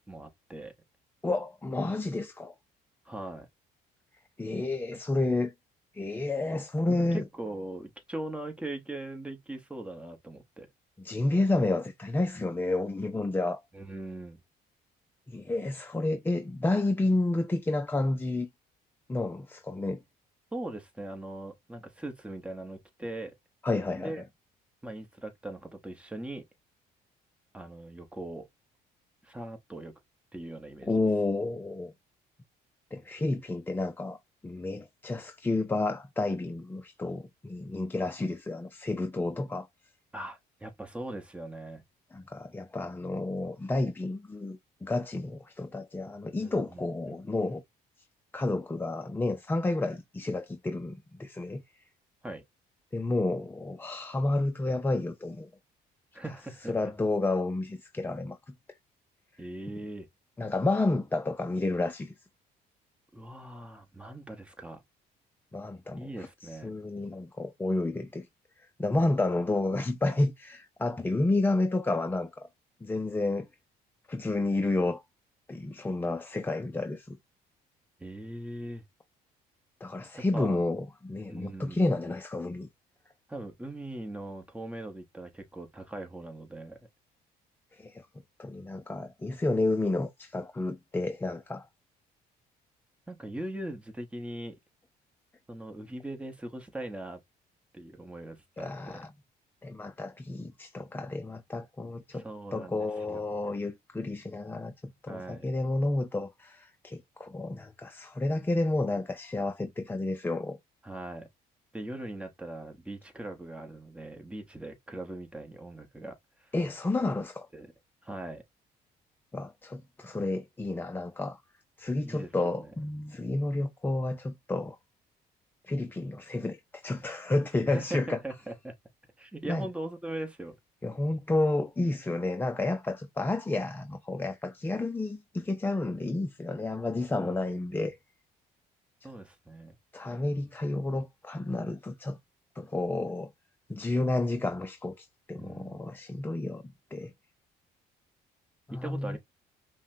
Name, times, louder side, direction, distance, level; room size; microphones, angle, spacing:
voice 1, 0.1-0.7 3.0-3.5 7.0-10.7 13.7-14.4 20.5-23.3 24.0-24.3 24.8-26.4 27.5-28.5 29.2-29.9 30.3-30.9 40.1-41.8 46.4-47.2 52.2-52.4 56.1-56.7 59.4-60.1 63.1-64.8 66.0-66.7 78.0-78.8 80.3-80.6 81.3-81.8 83.3-86.8 93.1-94.5 95.5-97.2 97.7-99.0 102.1-103.2 105.1-105.4 110.8-111.3 111.7-116.5 117.5-117.7 118.0-118.4 122.0-122.7 127.7-128.7 129.2-130.6 137.2-137.8 139.0-139.7 145.4-145.8 148.8-149.2, right 1 dB, 5° right, 1.0 m, -40 dB
voice 2, 1.2-2.5 4.4-5.5 5.9-7.3 11.0-13.6 15.3-18.5 19.1-20.0 23.6-24.1 30.9-31.9 32.9-34.2 34.4-39.7 42.1-47.6 48.3-51.6 52.9-55.5 56.7-58.5 60.4-62.1 65.5-68.3 68.8-72.5 72.8-73.5 74.1-75.0 75.5-77.2 79.8-82.7 87.7-88.1 88.4-91.7 98.6-99.1 99.6-102.2 102.5-110.6 116.5-117.5 119.3-121.4 121.8-124.8 125.6-128.2 129.5-129.7 130.8-138.0 139.0-139.1 139.9-142.2 142.6-143.3 143.7-147.1 148.7-149.2, left 2 dB, 10° left, 0.4 m, -30 dB
5.5 x 2.2 x 2.7 m
cardioid pair, 110°, 17 cm